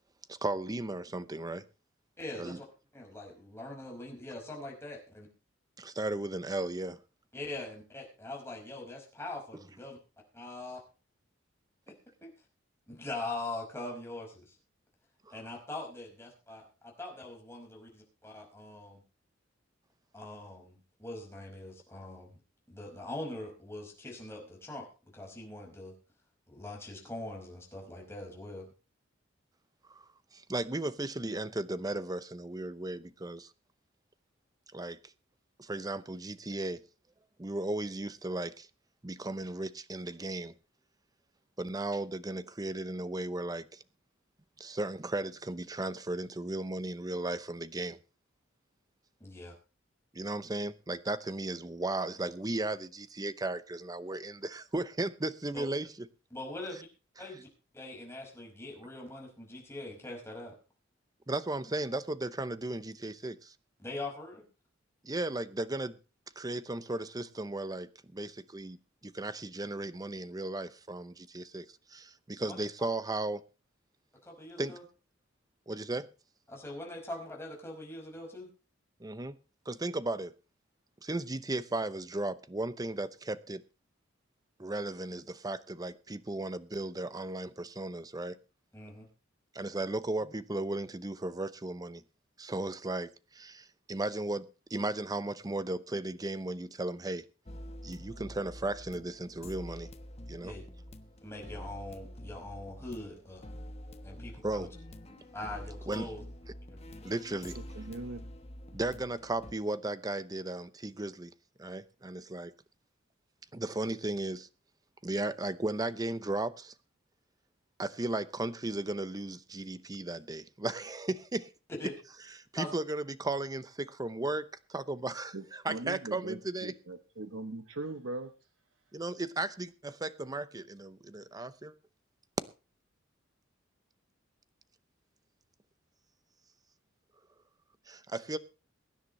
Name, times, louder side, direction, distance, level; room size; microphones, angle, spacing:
voice 1, 0.3-1.7 2.4-2.6 5.8-7.0 15.3-15.4 29.9-33.5 34.7-35.0 35.6-36.8 37.4-38.7 39.0-40.5 41.6-43.8 44.6-48.0 50.1-55.9 61.3-63.5 65.0-66.0 66.4-68.8 69.0-73.4 74.6-74.8 75.7-76.1 79.0-79.4 79.7-80.3 81.0-83.6 84.6-88.4 89.5-92.0 92.4-97.2 97.8-99.9 100.3-100.5 104.4-104.7 105.9-106.1 107.0-107.6 108.7-111.3 111.6-112.5 113.5-114.5 115.0-116.7 117.8-121.5 122.5-126.7 128.9-131.7 137.9-138.4, right 2 dB, 20° right, 0.7 m, -35 dB
voice 2, 2.2-2.7 2.9-5.3 7.3-10.0 10.3-10.8 11.9-12.0 12.2-12.3 12.9-14.6 15.3-19.0 20.1-22.4 22.7-25.9 26.5-28.7 49.2-49.6 55.5-55.7 56.3-56.9 57.2-57.5 57.7-60.6 63.8-64.4 72.5-72.6 74.2-74.8 76.5-78.5 88.7-89.1 100.4-100.6 101.2-103.4 104.0-104.7 105.3-106.2 106.7-106.8 121.7-121.9 122.6-122.7, left 2 dB, 15° left, 5.4 m, -42 dB
sound 1, 97.5-109.5, equal, 30° left, 1.2 m, -47 dB
voice 3, 107.5-108.2 125.3-128.3, right 2 dB, 85° right, 1.0 m, -40 dB
22.5 x 10.5 x 3.2 m
head